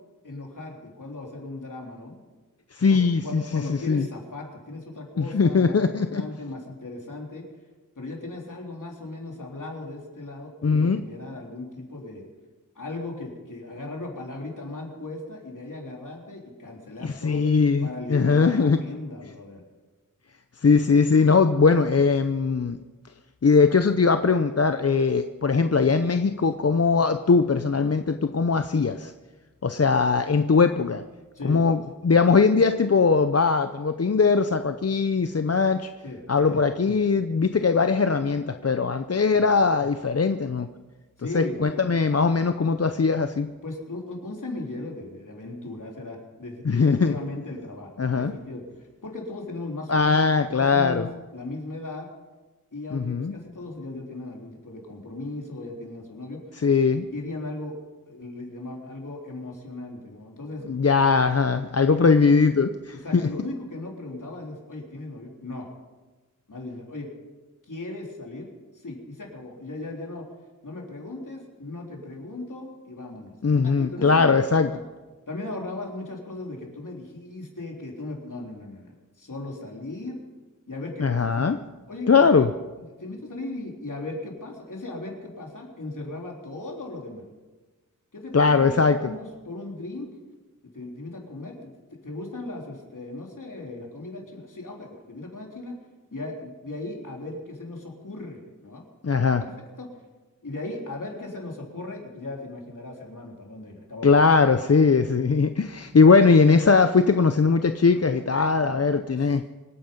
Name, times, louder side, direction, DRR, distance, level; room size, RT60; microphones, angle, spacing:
voice 1, 0.2-2.2 2.9-7.4 8.0-12.2 12.8-17.4 17.8-19.6 31.3-31.6 36.0-36.6 39.3-39.5 41.2-41.7 43.6-48.6 49.0-51.1 51.3-52.1 52.7-56.4 57.1-57.8 58.1-60.6 61.9-62.4 62.9-65.7 66.5-67.1 67.7-70.3 70.6-74.8 75.3-80.2 80.7-81.5 81.9-82.5 83.0-87.3 88.1-90.1 90.7-95.7 96.1-98.8 99.8-99.9 100.4-104.2, left 2 dB, 70° left, -1 dB, 3.6 m, -37 dB
voice 2, 2.7-4.0 5.2-6.2 10.6-11.0 17.0-18.8 20.6-22.8 23.4-29.1 29.6-31.0 31.4-35.9 36.3-40.7 41.3-43.5 46.6-47.2 48.0-48.3 49.9-51.1 52.9-53.3 56.6-57.1 60.7-63.3 73.4-74.7 81.0-81.6 82.1-82.5 88.3-89.1 99.0-99.4 104.0-109.4, left 4 dB, 50° left, 8 dB, 0.7 m, -20 dB
25.5 x 9.3 x 5.3 m, 1.2 s
wide cardioid pair, 60°, 33 cm